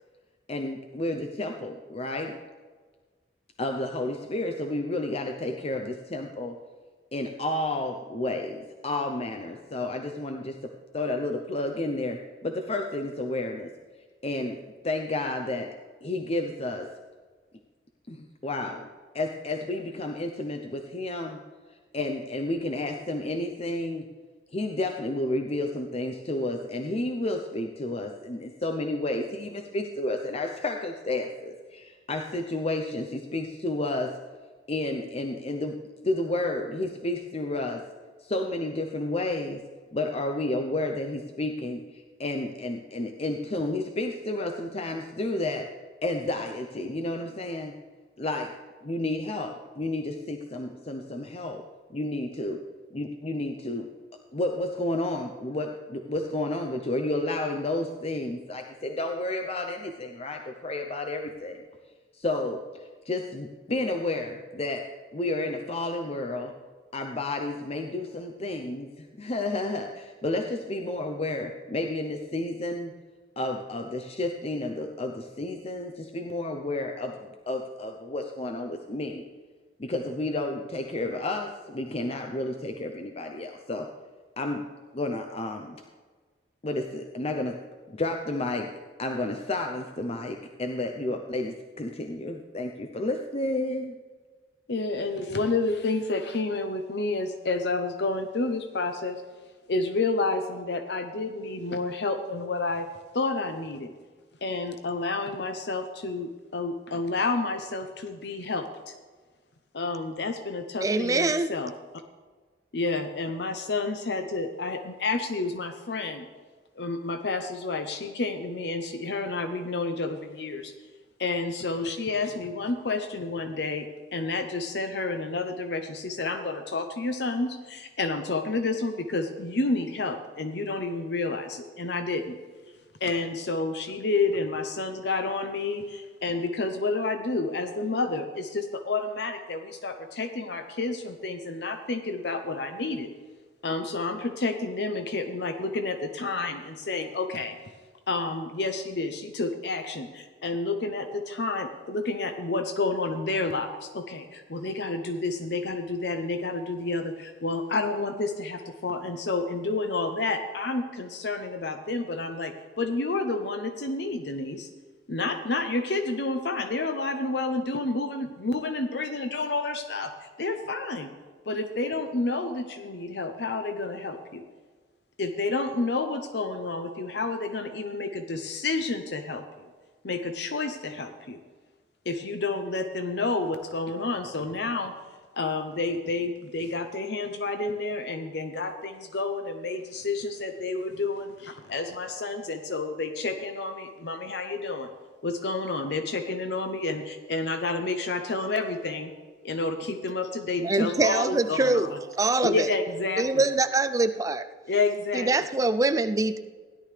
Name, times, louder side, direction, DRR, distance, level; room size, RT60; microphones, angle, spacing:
voice 1, 0.5-2.4 3.6-6.5 7.1-10.6 10.9-13.7 14.2-15.7 16.0-16.9 18.1-18.9 19.1-21.4 21.9-24.1 24.5-34.1 34.7-35.7 36.0-37.8 38.2-39.6 39.9-45.7 46.0-47.7 48.2-48.5 48.8-51.6 51.9-52.6 52.9-53.9 54.3-61.6 62.1-64.8 65.1-66.5 66.9-72.9 73.4-79.2 79.8-83.9 84.4-84.6 84.9-85.8 86.6-87.6 87.9-88.7 89.0-93.9, left 2 dB, 35° left, 4 dB, 0.7 m, -31 dB
voice 2, 94.7-99.2 99.7-102.9 103.1-103.9 104.4-108.9 109.7-111.7 112.7-116.3 116.8-120.7 121.2-123.9 124.1-132.4 133.0-143.1 143.6-147.5 148.1-164.7 165.1-171.1 171.5-174.4 175.2-179.4 180.0-181.4 182.1-184.9 185.3-194.9 195.2-199.1 199.4-202.0 202.4-203.5 204.6-205.3, left 3 dB, 70° left, 7 dB, 0.8 m, -30 dB
voice 3, 110.8-111.5 200.6-201.9 202.2-202.7 203.2-204.4 205.1-206.4, right 2 dB, 20° right, 9 dB, 0.5 m, -24 dB
16.5 x 11.0 x 3.3 m, 1.4 s
head